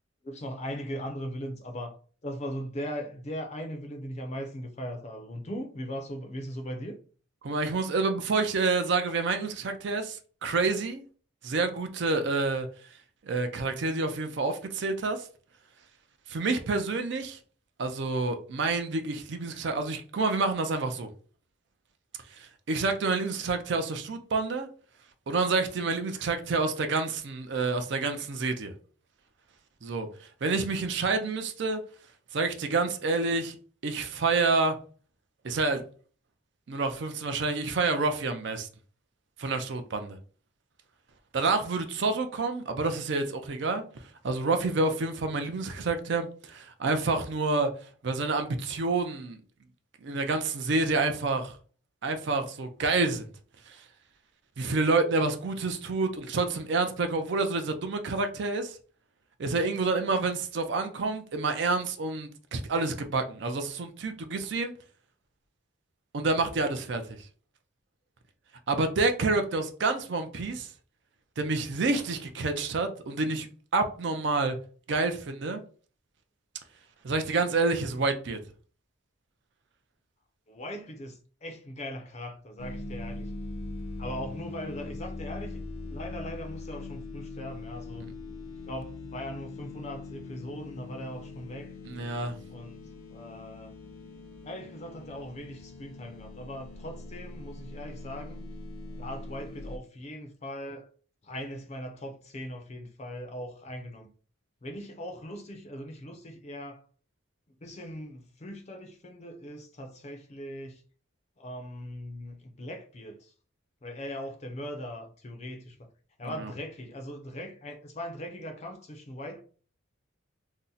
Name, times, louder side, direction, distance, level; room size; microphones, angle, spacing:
voice 1, 0.2-2.0 2.2-7.0 80.5-83.3 84.0-85.6 85.9-88.1 88.7-91.7 92.5-92.8 93.1-93.7 94.4-98.5 99.0-100.9 101.2-104.1 104.6-106.8 107.6-110.8 111.4-113.3 113.8-115.9 116.2-119.4, equal, 30° left, 0.4 m, -39 dB
voice 2, 7.4-11.0 11.4-12.7 13.3-15.3 16.3-17.4 17.8-21.1 22.3-24.7 25.3-28.7 29.8-30.1 30.4-31.8 32.3-33.5 33.8-34.8 35.4-35.8 36.7-38.7 39.4-40.2 41.3-43.8 44.2-47.7 48.0-49.4 50.0-51.6 52.0-53.3 53.7-53.8 54.6-58.8 59.4-64.7 66.1-67.2 68.7-70.7 71.4-73.5 73.7-74.6 74.9-75.6 77.0-78.4 91.8-92.4 116.2-116.5, right 3 dB, 55° right, 0.4 m, -28 dB
sound 1, 82.6-99.8, left 2 dB, 80° left, 0.6 m, -41 dB
2.7 x 2.0 x 3.7 m
head